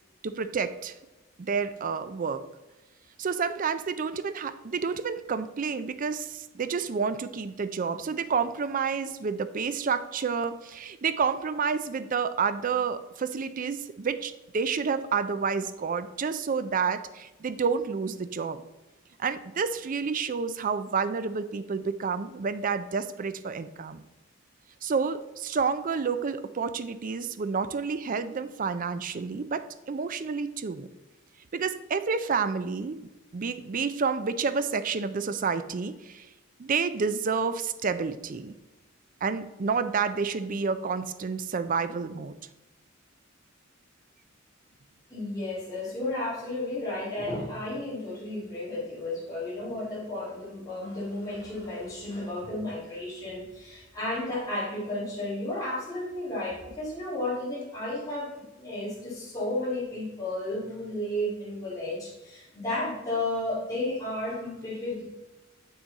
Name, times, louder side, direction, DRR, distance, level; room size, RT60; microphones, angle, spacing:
voice 1, 0.2-1.0 1.4-2.4 3.2-18.6 19.2-24.0 24.8-30.9 31.5-33.0 33.3-36.3 36.6-38.5 39.2-42.3, right 5 dB, 40° right, 12 dB, 0.4 m, -29 dB
voice 2, 45.1-65.2, left 1 dB, 15° left, -8 dB, 2.5 m, -33 dB
8.0 x 6.2 x 4.0 m, 1.1 s
head